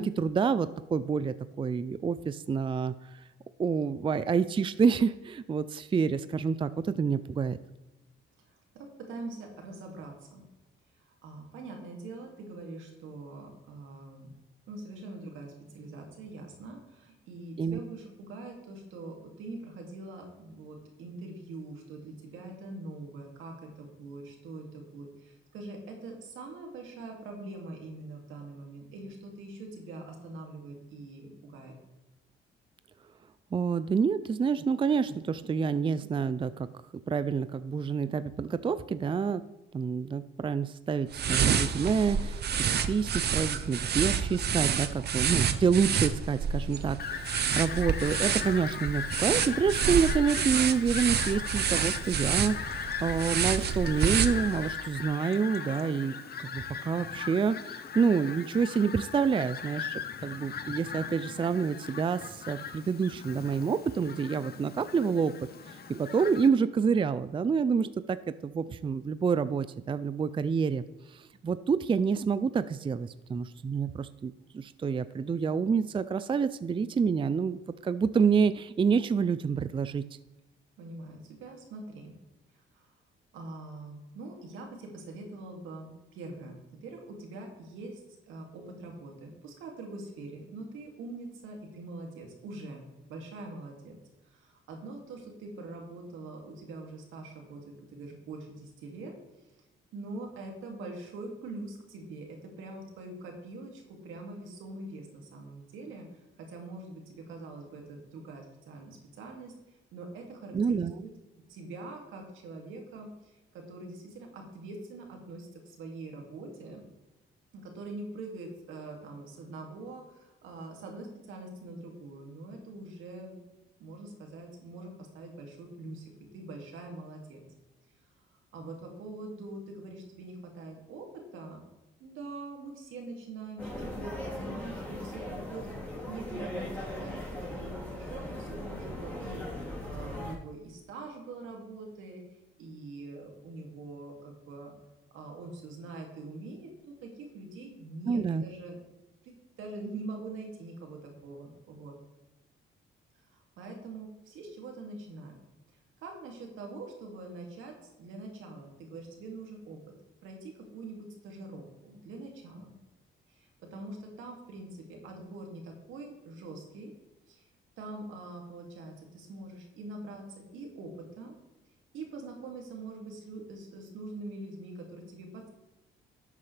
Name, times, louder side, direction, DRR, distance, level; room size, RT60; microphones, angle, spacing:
voice 1, 0.0-3.2 3.6-7.6 17.6-17.8 33.5-36.7 37.1-39.4 39.7-42.4 42.7-56.1 56.4-65.3 65.9-68.2 68.4-80.0 110.5-111.0 148.1-148.4, right 6 dB, 25° right, 14 dB, 0.4 m, -28 dB
voice 2, 8.7-10.4 11.0-14.3 14.7-31.7 80.8-82.2 82.7-82.9 83.3-88.0 88.3-94.0 94.2-99.1 99.9-111.1 111.5-116.8 117.5-123.4 123.8-127.4 128.5-131.6 132.0-135.8 136.1-139.4 139.8-142.2 142.6-144.7 145.1-148.8 149.2-152.0 153.3-155.4 156.0-159.8 160.2-162.7 163.3-166.9 167.3-167.5 167.8-171.4 171.9-175.5, right 2 dB, 85° right, 1 dB, 2.5 m, -44 dB
sound 1, 41.1-54.8, right 7 dB, 55° right, 0.8 m, -29 dB
Fowl, 47.0-66.5, left 7 dB, 50° left, 0.9 m, -39 dB
Crowds in Street in Seville, 133.6-140.3, left 1 dB, 5° left, 3.7 m, -39 dB
12.0 x 8.4 x 3.4 m, 1.0 s
cardioid pair, 90°, 20 cm